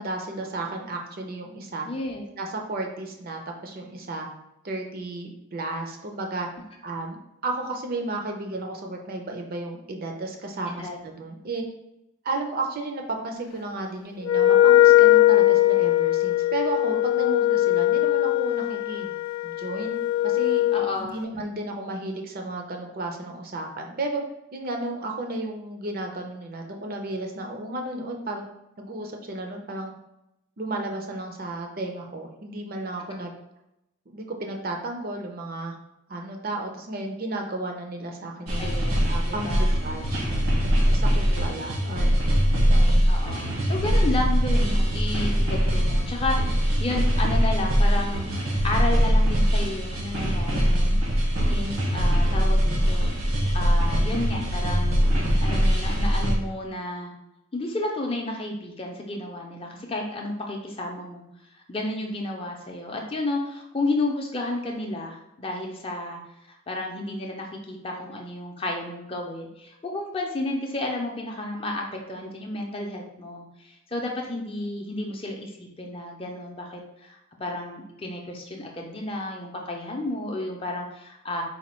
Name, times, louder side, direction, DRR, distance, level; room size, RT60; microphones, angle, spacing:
voice 1, 0.0-1.9 2.4-4.3 4.6-6.5 6.8-7.2 7.4-11.6 12.2-19.2 19.4-20.0 20.2-20.6 21.0-24.2 24.5-28.4 28.8-29.9 30.6-33.3 34.1-35.7 36.1-38.7 39.1-40.3 40.6-42.1 42.7-43.0, right 2 dB, 45° right, 2 dB, 0.5 m, -33 dB
voice 2, 1.8-2.2 10.7-11.0 20.7-21.2 33.1-33.3 38.6-39.0 39.3-39.7 41.3-41.7 43.1-48.4 48.6-50.9 51.5-57.1 57.5-61.2 61.7-66.2 66.5-81.4, left 2 dB, 25° left, 1 dB, 0.5 m, -32 dB
Wind instrument woodwind instrument, 14.2-20.9, left 14 dB, 80° left, 0.3 m, -20 dB
sound 1, 38.5-56.4, equal, 90° right, 1.0 m, -22 dB
4.2 x 2.2 x 4.2 m, 0.86 s
head